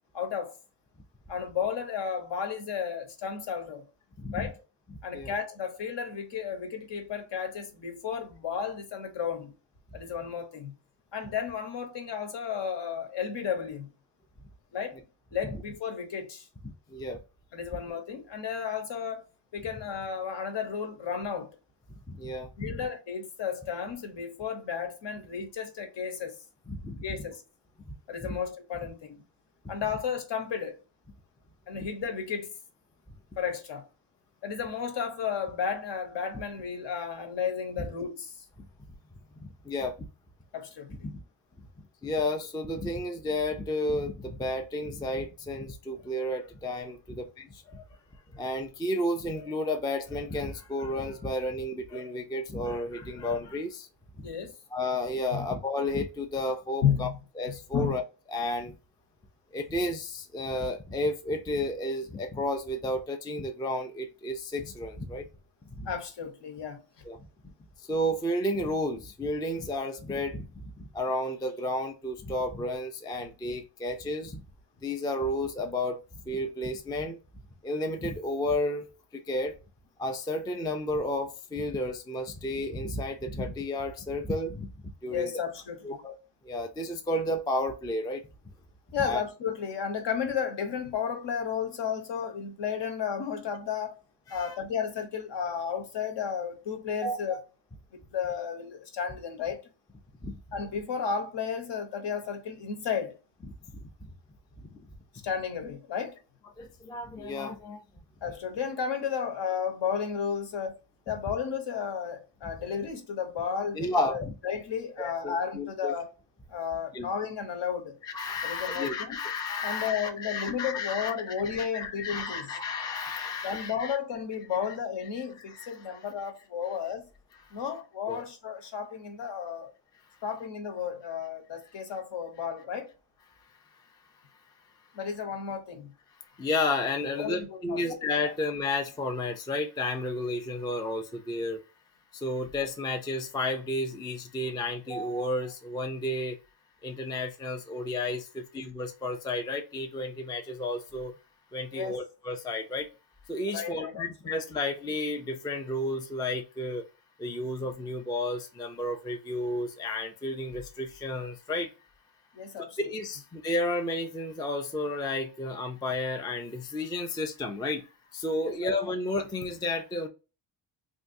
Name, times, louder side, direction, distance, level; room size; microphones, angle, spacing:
voice 1, 0.1-0.5 1.3-3.9 4.3-4.5 5.0-9.5 9.9-10.7 11.1-13.9 14.7-14.9 15.3-16.5 17.5-19.2 19.5-21.5 22.6-26.4 27.0-27.4 28.1-29.2 29.7-30.8 31.7-32.5 33.4-33.9 34.4-38.4 40.5-41.1 54.2-54.5 55.3-55.5 56.8-57.2 57.7-58.0 65.8-66.8 85.1-86.0 88.9-94.0 94.3-97.4 98.1-99.6 100.5-103.2 105.2-106.2 108.2-110.7 111.1-116.1 116.5-118.0 118.4-119.2 119.6-122.5 123.4-127.1 127.5-129.7 130.2-132.9 134.9-135.9 137.2-137.8 151.7-152.0 153.5-154.0 162.3-162.8 168.4-168.7, left 7 dB, 60° left, 1.0 m, -33 dB
voice 2, 4.9-5.3 16.9-17.2 22.1-22.8 26.7-27.0 27.8-27.9 28.2-28.4 31.8-31.9 39.4-40.1 41.0-41.2 42.0-47.8 48.3-53.9 54.2-54.3 54.7-57.1 57.4-58.0 58.3-58.7 59.5-65.3 65.7-65.9 67.1-67.3 67.8-74.4 74.8-77.2 77.6-79.6 80.0-85.3 85.8-86.1 86.4-88.3 89.0-89.2 94.3-94.6 97.0-97.4 100.2-100.4 103.8-104.1 104.6-104.8 106.6-108.0 112.6-112.7 113.7-114.3 115.0-115.9 116.9-117.1 118.0-124.0 125.4-126.0 127.5-127.6 128.1-128.2 136.3-141.6 142.1-146.4 146.8-151.1 151.5-152.9 153.3-156.9 157.2-161.7 162.6-170.1, left 1 dB, 10° left, 0.3 m, -32 dB
3.4 x 2.7 x 2.5 m
wide cardioid pair, 140°, 47 cm